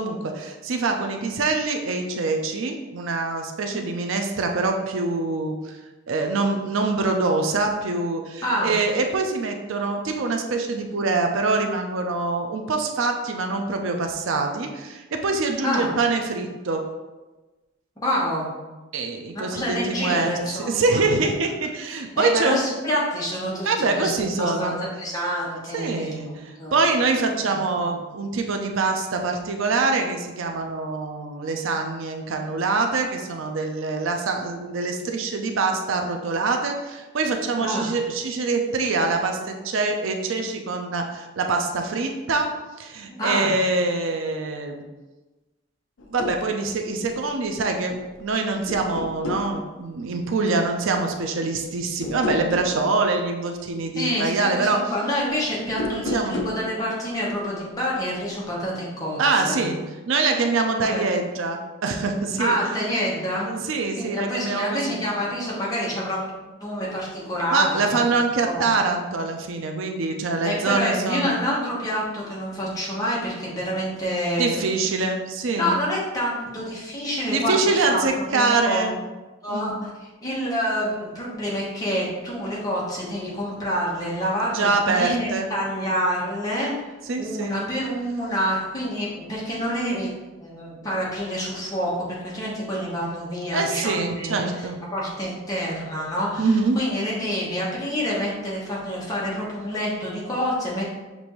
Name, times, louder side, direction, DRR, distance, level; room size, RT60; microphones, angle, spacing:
voice 1, 0.0-5.8 6.1-16.8 18.9-22.6 23.7-24.8 25.7-26.3 26.7-42.5 42.8-44.8 46.1-54.8 55.7-56.4 59.2-59.8 60.1-62.8 63.4-65.0 67.5-71.4 74.4-75.8 77.3-79.0 79.5-79.8 84.5-85.5 87.1-87.6 93.5-94.7 96.4-96.8, right 3 dB, 70° right, 4 dB, 0.5 m, -24 dB
voice 2, 8.4-8.8 15.6-15.9 18.0-18.5 19.3-21.0 22.2-26.7 27.4-28.0 37.6-37.9 43.1-43.5 53.9-59.6 60.8-61.1 62.4-63.5 64.0-66.3 66.6-68.2 68.6-68.7 70.4-74.6 75.5-78.0 78.3-78.9 79.4-90.1 90.4-100.8, equal, 15° left, -6 dB, 1.0 m, -27 dB
sound 1, 46.0-46.4 48.0-48.3 48.7-49.5 52.0-52.8 55.7-56.6, left 3 dB, 65° left, 0.6 m, -30 dB
6.7 x 2.6 x 3.0 m, 1.2 s
head